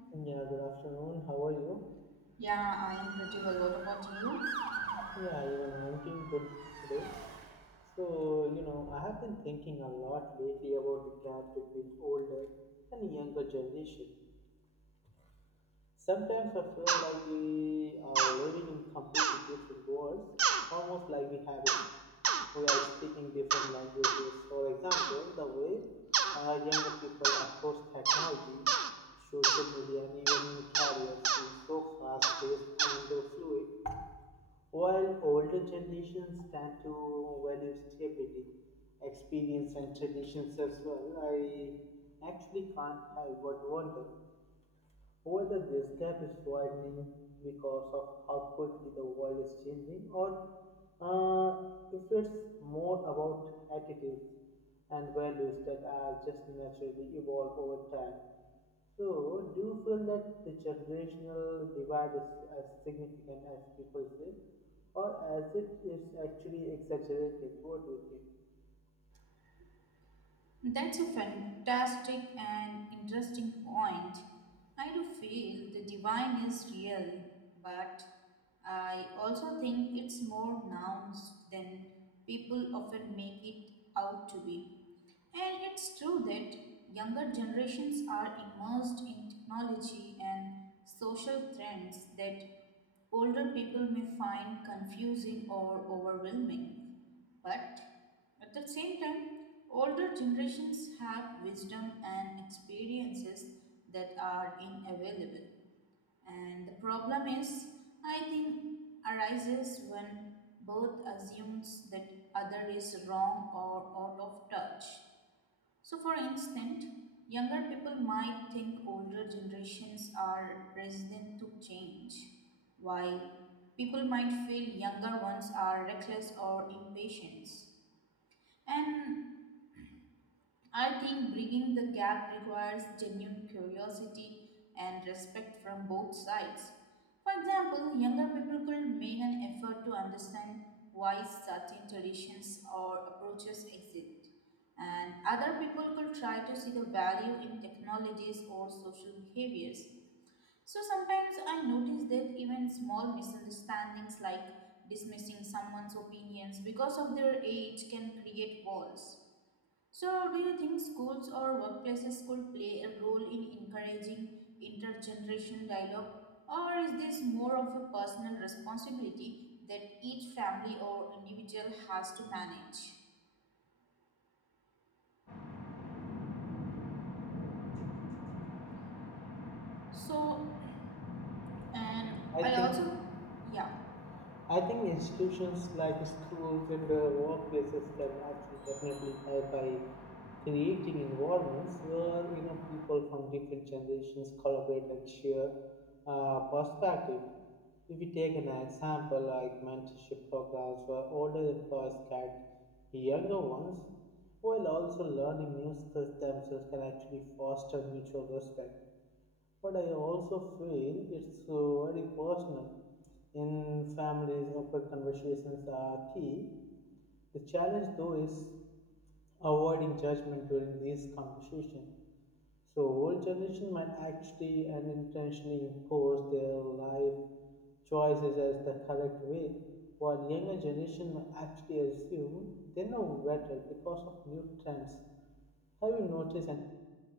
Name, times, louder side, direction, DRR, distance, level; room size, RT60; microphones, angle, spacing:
voice 1, 0.1-1.8 5.1-6.5 6.8-7.1 8.0-12.5 12.9-14.0 16.1-20.2 20.7-21.7 22.5-25.8 26.3-28.6 29.3-34.0 34.7-38.4 39.0-41.7 42.2-44.1 45.2-47.1 47.4-50.4 51.0-51.6 51.9-52.3 52.6-53.4 53.7-54.2 54.9-58.2 59.0-64.3 64.9-68.2 182.3-182.7 184.5-189.8 190.5-195.5 196.1-197.2 197.9-202.3 202.9-203.7 204.4-208.7 209.6-212.7 213.3-216.4 217.5-218.4 219.4-221.9 222.8-227.1 227.9-229.5 230.0-232.5 232.8-234.0 234.2-234.9 235.8-236.6, equal, 15° left, 4 dB, 1.2 m, -37 dB
voice 2, 2.4-4.5 70.6-74.2 74.8-77.3 77.5-78.0 78.6-81.9 82.3-83.6 83.9-84.6 85.3-86.6 86.9-90.6 91.0-92.5 93.1-96.7 97.4-97.9 98.4-99.3 99.7-103.4 103.9-105.5 106.2-107.7 108.0-108.6 109.0-110.3 110.6-115.0 115.8-116.9 117.3-122.3 122.8-123.3 123.8-127.7 128.7-129.2 129.7-129.9 130.7-134.4 134.7-136.7 137.3-140.6 140.9-144.1 144.8-149.9 150.7-154.5 154.8-159.1 159.9-166.1 166.5-169.4 169.7-172.9 179.9-180.8 181.7-183.0 183.4-183.8, right 4 dB, 50° right, 6 dB, 1.0 m, -38 dB
Motor vehicle (road) / Siren, 2.7-7.9 8.6-9.0, right 5 dB, 85° right, 0.7 m, -43 dB
sound 1, 16.9-17.1 18.2-18.4 19.1-19.4 20.4-20.7 21.7-21.9 22.2-22.9 23.5-23.7 24.0-24.2 24.9-25.2 26.1-26.4 26.7-26.9 27.2-27.5 28.1-28.3 28.7-28.9 29.4-29.6 30.3-30.4 30.7-30.9 31.2-31.4 32.2-32.4 32.8-33.0, right 6 dB, 35° right, 0.4 m, -30 dB
sound 2, 175.3-192.9, left 2 dB, 55° left, 1.7 m, -46 dB
7.4 x 6.5 x 5.4 m, 1.3 s
cardioid pair, 45°, 47 cm